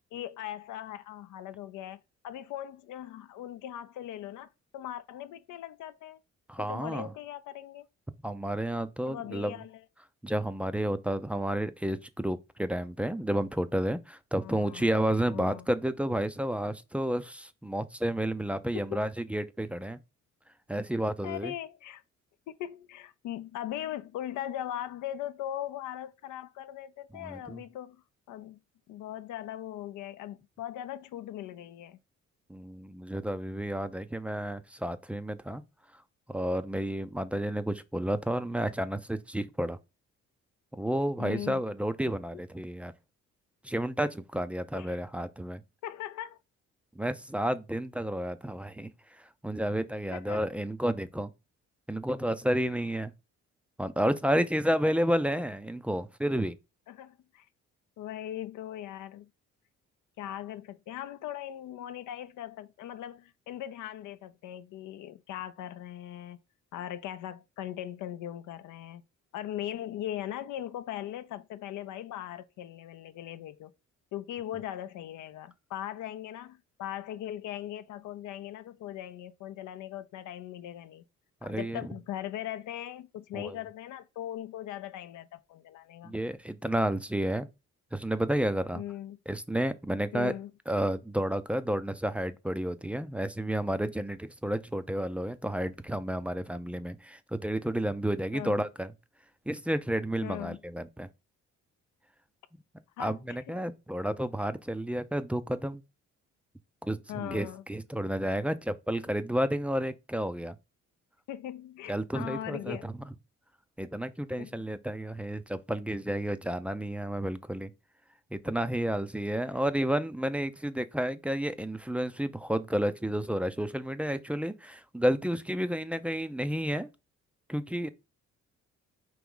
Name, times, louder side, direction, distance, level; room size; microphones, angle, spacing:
voice 1, 0.1-6.2 6.6-7.9 9.0-9.8 14.4-14.9 15.3-15.6 18.7-19.1 21.2-22.0 22.5-28.6 28.9-32.0 41.2-41.6 44.7-45.0 45.8-46.4 50.1-50.5 54.8-55.1 56.9-57.5 58.0-59.3 60.2-66.4 66.7-69.0 69.3-73.7 74.1-81.0 81.4-86.1 88.7-89.2 90.1-90.5 98.3-98.7 100.2-100.6 103.0-103.6 107.1-107.6 111.3-112.9 114.4-114.7 118.4-118.5 119.5-119.6, left 12 dB, 80° left, 0.5 m, -39 dB
voice 2, 6.5-7.1 8.2-9.5 10.2-20.0 20.7-21.5 27.1-27.6 32.5-35.6 36.3-39.8 40.7-42.9 43.6-45.6 47.0-48.9 49.4-51.3 51.9-53.1 53.8-56.6 81.4-81.9 83.3-83.6 86.0-87.5 87.9-88.8 89.3-90.3 90.7-98.9 99.5-101.1 103.0-105.8 106.8-110.6 111.9-112.9 113.8-117.7 118.3-126.9 127.5-127.9, right 1 dB, 5° right, 0.4 m, -31 dB
4.6 x 3.0 x 3.7 m
cardioid pair, 90°, 30 cm